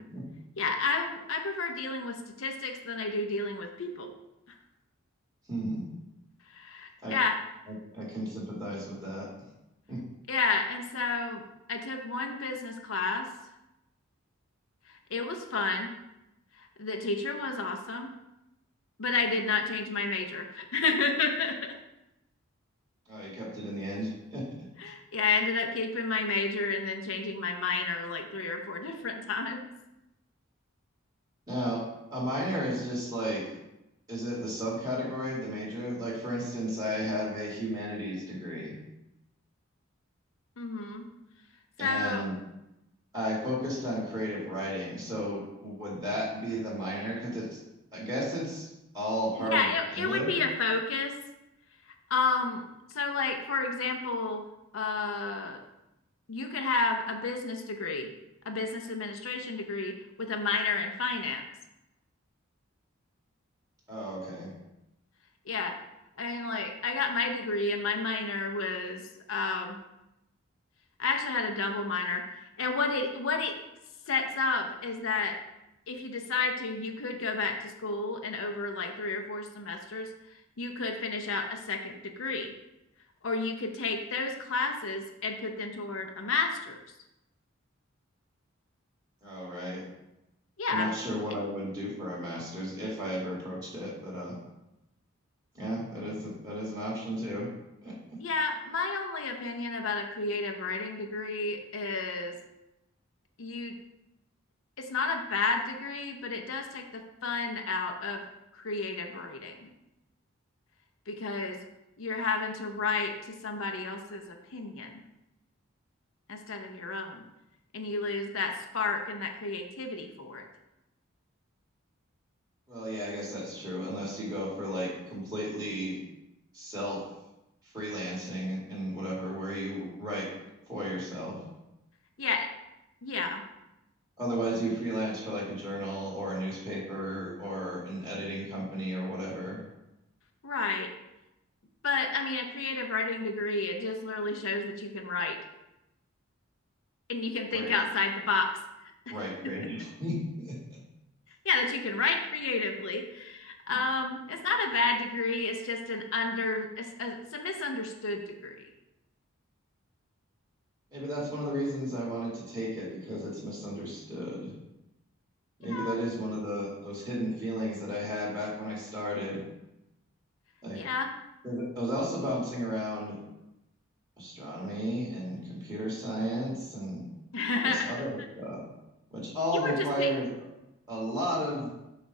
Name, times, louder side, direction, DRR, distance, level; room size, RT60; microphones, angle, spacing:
voice 1, 0.6-4.1 6.5-7.4 10.3-11.4 11.7-13.3 14.9-15.9 16.6-18.1 19.0-21.8 24.8-29.6 40.6-41.1 41.8-42.3 49.4-51.1 52.1-52.6 52.9-54.4 54.7-55.6 56.3-58.1 58.5-61.4 65.5-65.8 66.2-69.0 69.3-69.8 71.0-72.2 72.6-73.6 74.1-75.4 75.9-80.1 80.6-82.5 83.2-86.8 90.6-90.9 98.2-102.4 103.4-103.8 104.8-108.2 108.5-109.7 111.1-111.6 112.0-115.0 116.3-117.2 117.7-120.5 132.2-132.5 133.0-133.4 140.4-140.9 141.8-145.4 147.1-148.5 149.1-149.2 149.6-149.7 151.4-158.7 165.7-166.0 170.7-171.1 177.3-177.9 179.5-180.1, left 4 dB, 85° left, 3 dB, 0.7 m, -31 dB
voice 2, 5.5-5.8 7.0-7.1 7.7-9.3 9.9-10.0 23.1-24.4 31.5-31.8 32.1-33.4 34.1-38.7 41.8-42.3 43.1-47.6 47.9-48.7 48.9-50.3 63.9-64.5 89.2-89.8 90.7-94.4 95.5-97.5 97.8-97.9 122.7-126.0 126.5-127.0 127.6-130.3 130.7-131.4 134.2-139.6 147.5-147.7 149.1-150.8 160.9-164.5 165.6-169.4 170.6-170.8 171.4-173.2 174.2-177.0 177.6-178.6 179.1-180.5 180.9-181.7, equal, 20° right, -6 dB, 2.0 m, -34 dB
7.1 x 2.5 x 5.4 m, 0.90 s
head